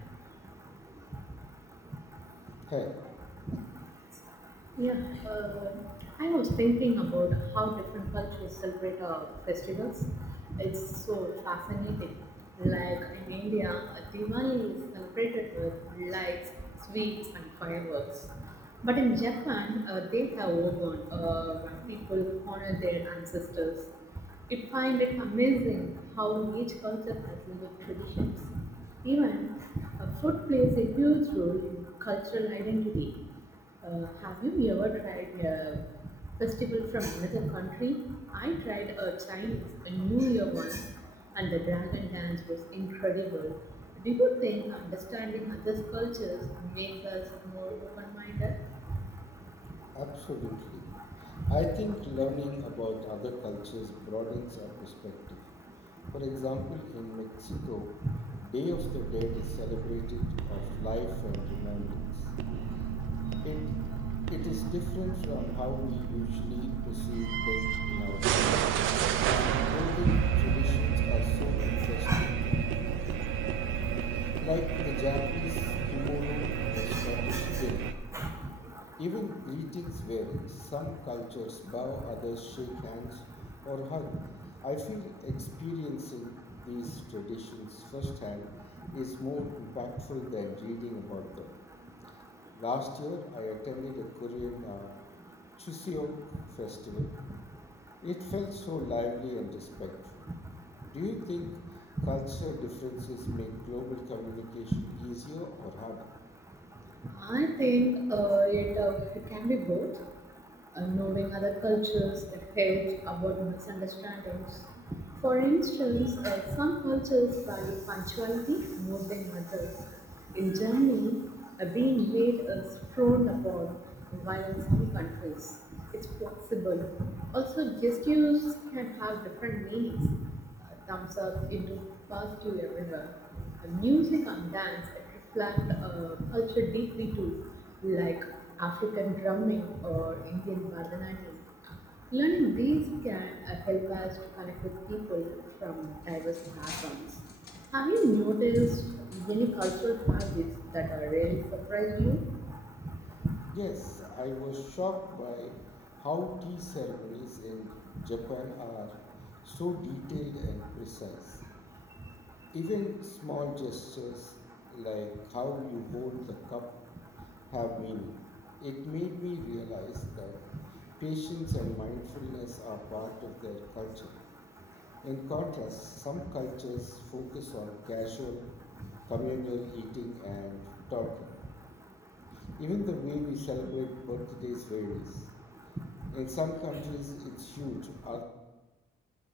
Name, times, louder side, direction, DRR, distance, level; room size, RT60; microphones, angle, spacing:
voice 1, 5.3-5.7 6.2-8.3 8.6-9.2 9.7-9.9 10.6-10.7 11.1-12.0 12.6-13.0 13.3-13.8 14.1-15.7 16.0-16.4 16.9-17.1 17.6-18.0 18.8-21.6 21.9-23.1 23.6-23.7 24.7-25.8 26.2-27.1 27.5-27.6 28.2-28.3 29.0-29.4 30.0-31.6 32.1-33.1 33.8-35.8 36.4-38.0 38.3-39.6 39.9-40.8 41.4-42.4 42.7-43.5 44.1-44.6 45.1-46.4 46.8-47.2 47.5-47.8 48.2-48.5 51.5-51.6 70.0-70.2 72.1-72.3 76.9-77.0 77.3-77.4 78.1-78.3 102.1-102.2 107.2-109.0 109.3-109.9 110.8-112.1 112.6-114.4 115.2-119.7 120.4-121.2 121.6-122.6 123.0-123.7 124.3-125.3 126.2-126.8 127.3-128.3 128.7-129.2 129.4-130.1 130.9-131.8 132.1-133.0 133.7-134.8 135.4-137.3 137.8-138.1 138.6-141.1 142.1-144.1 144.4-144.5 144.9-145.2 145.6-146.3 146.6-147.0 147.7-148.8 149.1-150.4 150.7-151.4 151.7-152.2, right 1 dB, 15° right, 4 dB, 1.1 m, -30 dB
voice 2, 49.9-50.8 51.2-55.4 56.1-57.9 58.4-62.2 63.4-63.6 64.3-67.6 67.9-70.2 70.4-72.5 74.0-77.8 79.0-83.2 83.6-84.1 84.6-88.5 88.9-91.5 92.5-94.9 95.6-96.1 96.6-97.2 98.0-100.2 100.9-101.5 102.0-106.0 153.5-155.5 156.0-158.9 159.4-161.4 162.5-164.3 164.7-166.6 167.5-168.2 168.6-170.4 171.0-174.1 175.0-178.4 179.1-180.6 180.9-181.1 182.3-185.3 186.1-188.2, left 3 dB, 30° left, 5 dB, 1.8 m, -37 dB
sound 1, 58.7-77.9, right 8 dB, 90° right, 0.7 m, -31 dB
sound 2, 145.7-149.9 150.2-150.4 151.1-151.2 151.7-151.8, left 5 dB, 50° left, 1.6 m, -48 dB
12.5 x 9.8 x 4.1 m, 1.1 s
cardioid pair, 90°, 20 cm